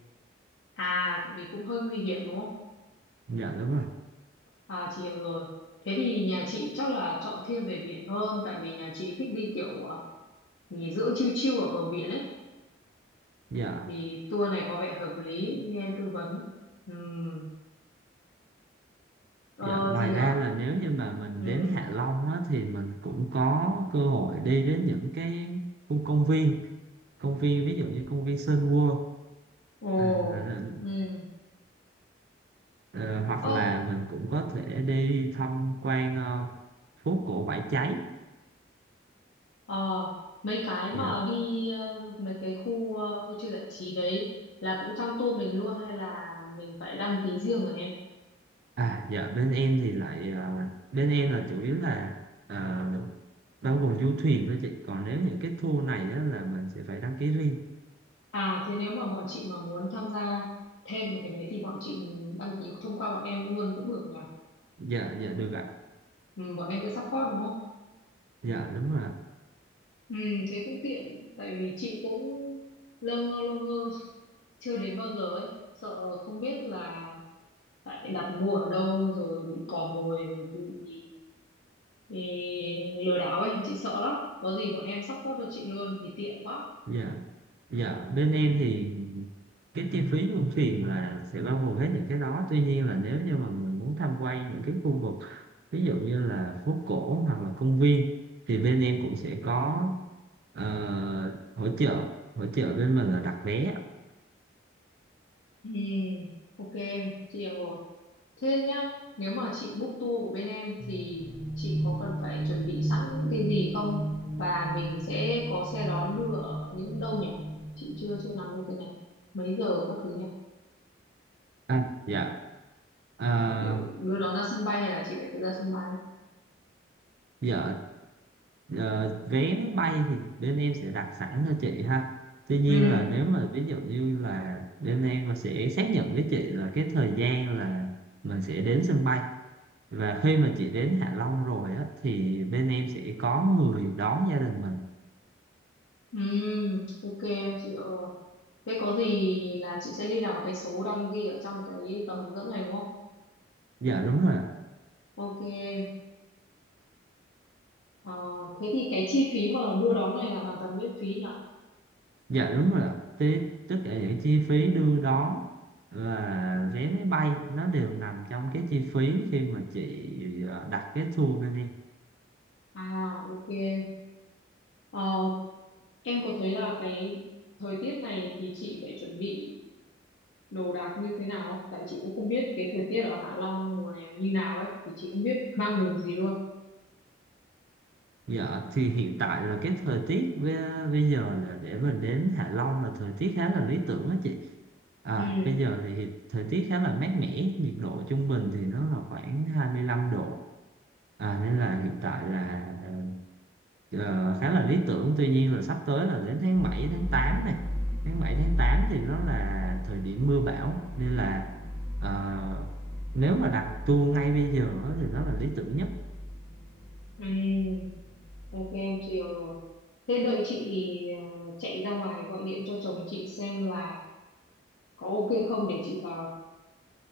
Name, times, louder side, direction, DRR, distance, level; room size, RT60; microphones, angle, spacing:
voice 1, 0.8-2.5 4.7-5.4 5.8-10.0 10.7-12.2 13.9-16.4 16.9-17.5 19.6-20.3 21.4-21.8 29.8-30.4 30.8-31.2 33.4-33.6 39.7-40.1 40.4-44.3 44.6-47.9 58.3-60.4 60.8-64.2 66.4-67.5 70.1-72.6 73.0-74.0 74.6-75.5 75.8-77.2 77.9-81.1 82.1-86.6 105.6-106.3 106.6-107.8 108.4-108.9 109.2-111.3 111.6-114.0 114.4-117.3 117.8-118.9 119.3-120.3 123.6-126.0 132.7-133.1 146.1-148.1 148.7-152.9 155.2-155.9 158.0-161.3 172.7-173.9 174.9-175.3 176.0-177.2 177.6-179.5 180.5-184.7 185.0-186.3 195.2-195.6 217.2-217.8 218.5-219.5 220.1-224.0 225.0-226.3, left 1 dB, 85° left, -5 dB, 0.6 m, -32 dB
voice 2, 3.3-3.9 13.5-14.0 19.6-25.6 25.9-26.7 27.2-29.0 30.0-30.8 32.9-36.5 37.0-38.1 40.9-41.1 48.8-52.2 52.5-53.2 53.6-57.6 64.8-65.7 68.4-69.2 86.9-87.3 87.7-89.3 89.7-95.4 95.7-98.1 98.5-100.0 100.5-103.8 121.7-122.4 123.2-123.9 127.4-127.8 128.7-132.1 132.5-137.9 138.2-139.3 139.9-144.8 153.8-154.5 162.3-165.5 165.9-171.7 188.3-194.4 195.0-200.4 201.2-203.2 203.9-207.6 208.1-211.5 212.0-212.7 213.1-215.9, right 3 dB, 55° right, 7 dB, 0.3 m, -28 dB
sound 1, 110.8-118.5, right 1 dB, ahead, 1.2 m, -34 dB
sound 2, 206.5-219.4, left 1 dB, 70° left, 1.1 m, -33 dB
6.1 x 2.6 x 2.7 m, 1.1 s
head